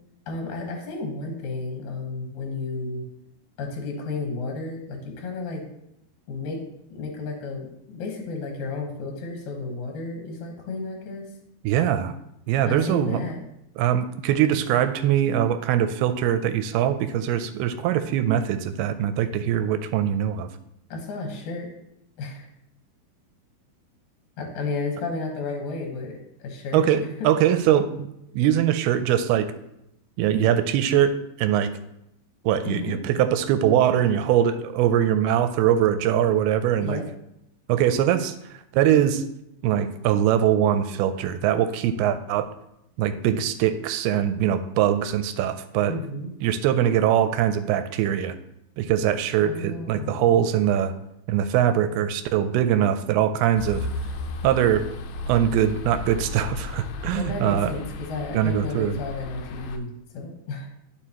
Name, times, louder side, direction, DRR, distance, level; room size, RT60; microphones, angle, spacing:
voice 1, 0.3-3.0 3.6-5.6 6.3-6.6 6.9-11.3 12.7-13.4 20.9-21.7 22.2-22.5 24.4-27.3 32.6-33.0 36.8-37.0 45.9-46.3 49.4-50.5 57.1-60.7, left 3 dB, 60° left, 1 dB, 2.2 m, -32 dB
voice 2, 11.6-12.1 12.5-13.2 13.8-20.5 26.7-28.1 28.3-29.5 30.2-31.7 32.4-37.0 37.7-38.4 38.7-39.2 39.6-42.5 43.0-45.9 46.4-48.4 48.8-50.9 51.3-53.9 54.4-54.9 55.3-57.7 58.3-59.0, right 10 dB, 90° right, 10 dB, 2.5 m, -22 dB
sound 1, 53.6-59.8, left 2 dB, 80° left, 2.4 m, -34 dB
12.5 x 4.7 x 2.9 m, 0.80 s
omnidirectional pair, 4.4 m